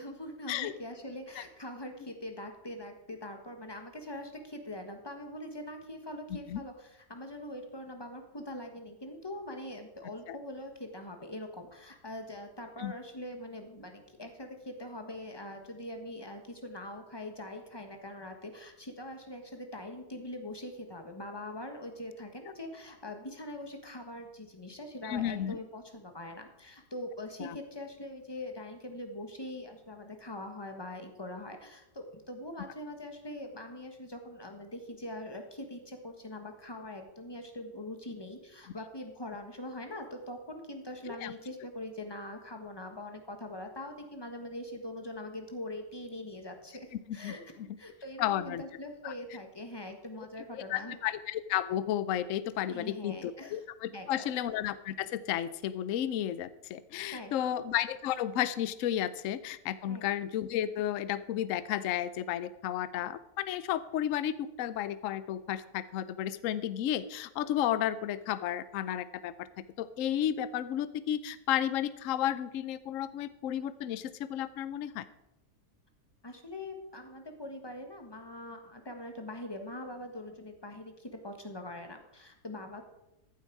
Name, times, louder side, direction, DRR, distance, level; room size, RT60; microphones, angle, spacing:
voice 1, 0.0-47.4 47.8-51.0 52.7-53.6 53.9-54.3 57.1-57.5 59.9-60.0 76.2-82.8, left 1 dB, 15° left, 5 dB, 1.4 m, -43 dB
voice 2, 25.0-25.6 27.4-27.6 41.2-41.3 47.2-47.3 48.2-48.6 49.0-49.1 50.7-69.5 69.8-75.0, left 11 dB, 65° left, 15 dB, 0.9 m, -32 dB
14.5 x 8.1 x 4.7 m, 0.89 s
omnidirectional pair, 1.7 m